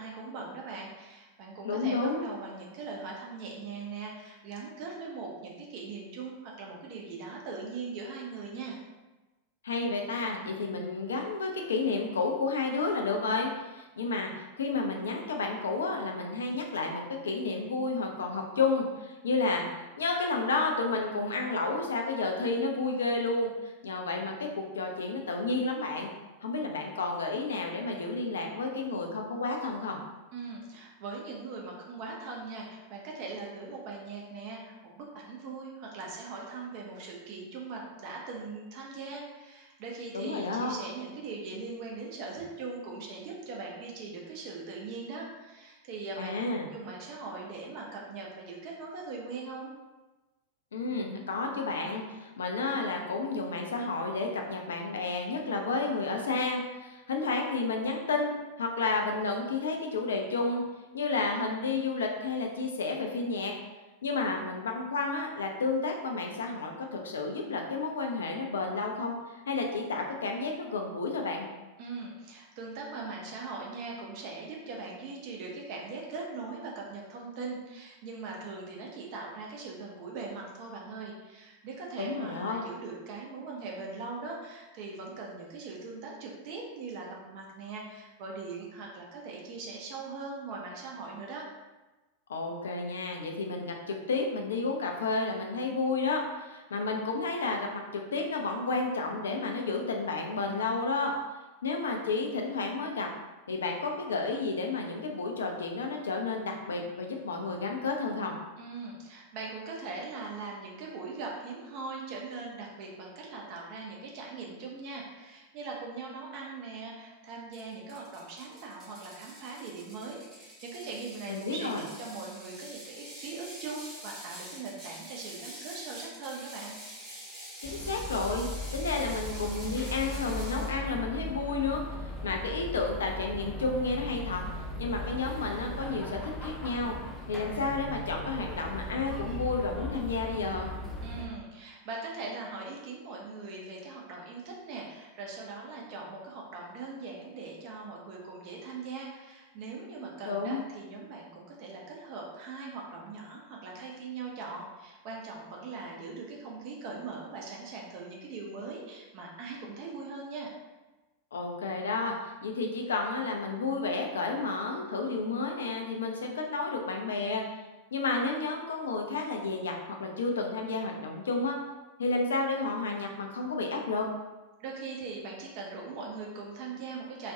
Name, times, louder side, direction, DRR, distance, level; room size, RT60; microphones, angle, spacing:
voice 1, 0.0-8.8 30.3-46.3 46.6-49.7 71.8-91.5 108.6-126.8 141.0-160.5 174.6-177.3, right 4 dB, 45° right, -1 dB, 0.5 m, -41 dB
voice 2, 1.6-2.3 9.6-19.6 20.0-26.1 26.4-30.0 40.1-40.7 46.2-46.7 50.7-60.6 60.9-63.5 64.0-69.1 69.5-71.5 82.0-82.7 92.3-101.1 101.6-103.1 103.5-108.4 121.3-121.8 127.6-128.5 128.7-131.8 132.2-134.4 134.8-137.0 137.3-140.7 150.3-150.6 161.3-167.4 167.9-169.7 170.0-171.6 172.0-174.1, left 3 dB, 65° left, 2 dB, 0.3 m, -31 dB
Ratchet pawl, 117.5-130.7, right 1 dB, 25° right, 0.9 m, -46 dB
sound 1, 127.6-141.3, left 2 dB, 5° left, 0.5 m, -38 dB
2.4 x 2.1 x 2.6 m, 1.1 s
figure-of-eight pair, 90°, 0 cm